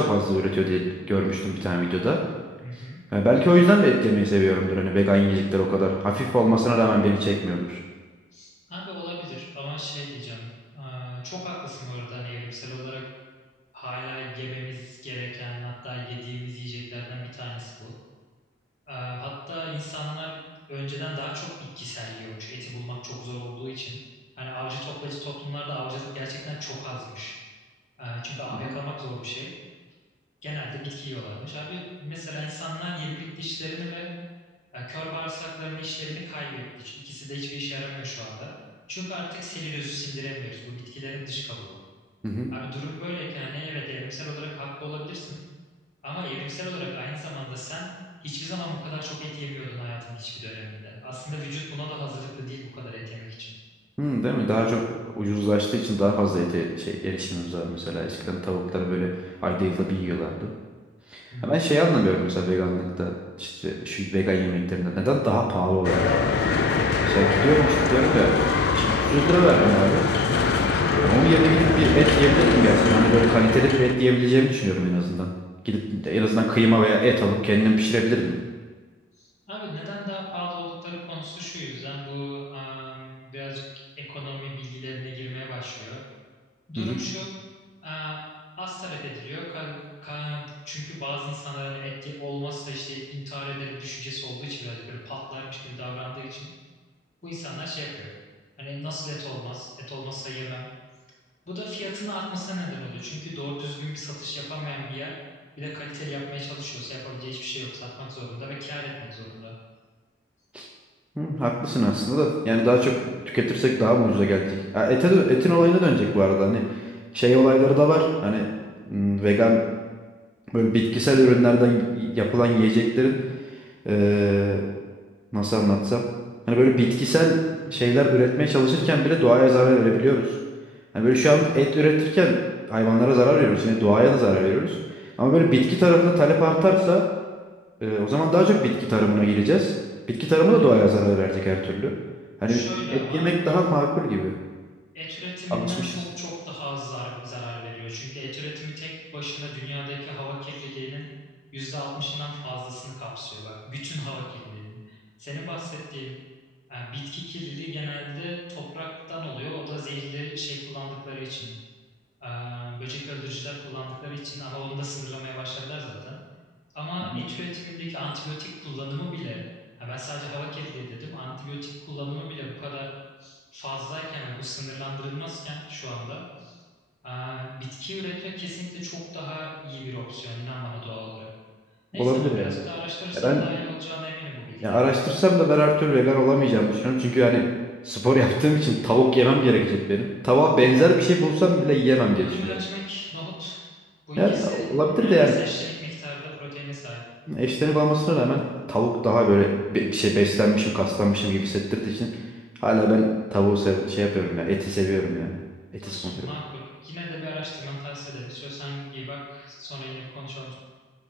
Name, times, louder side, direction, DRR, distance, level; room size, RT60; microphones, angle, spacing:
voice 1, 0.0-2.2 3.1-7.8 42.2-42.5 54.0-54.8 55.2-59.1 59.4-60.5 61.1-63.1 63.4-66.2 67.0-70.0 71.0-75.3 75.6-78.3 86.8-87.0 110.5-110.7 111.2-118.5 118.9-119.6 120.5-123.2 123.8-124.6 125.3-126.0 126.5-127.4 127.7-130.4 130.9-132.4 132.7-137.0 137.8-139.7 140.1-141.9 142.4-142.6 143.1-144.3 145.5-145.9 167.1-167.2 182.0-182.5 183.2-183.4 184.6-187.4 187.8-192.5 194.2-195.3 197.3-202.1 202.6-205.4 205.8-205.9, equal, 5° right, -2 dB, 0.5 m, -21 dB
voice 2, 2.6-3.0 8.3-13.0 13.7-17.9 18.9-20.4 20.7-24.0 24.4-27.4 28.0-29.5 30.4-34.1 34.7-38.5 38.9-41.8 42.5-45.4 46.0-47.9 48.2-53.5 61.3-61.6 79.2-83.6 84.0-86.0 86.7-87.3 87.8-88.2 88.6-96.5 97.2-98.1 98.6-100.7 101.5-105.1 105.6-109.5 131.5-131.6 140.6-141.0 142.5-143.6 144.9-151.0 151.5-156.1 156.7-161.5 162.2-166.2 166.7-169.4 169.8-172.9 173.2-176.6 177.0-181.3 181.9-185.0 192.1-193.7 194.1-197.0 205.8-210.5, left 1 dB, 45° left, -4 dB, 1.7 m, -35 dB
sound 1, 65.8-73.9, left 5 dB, 60° left, 0.4 m, -21 dB
5.1 x 4.9 x 5.4 m, 1.4 s
head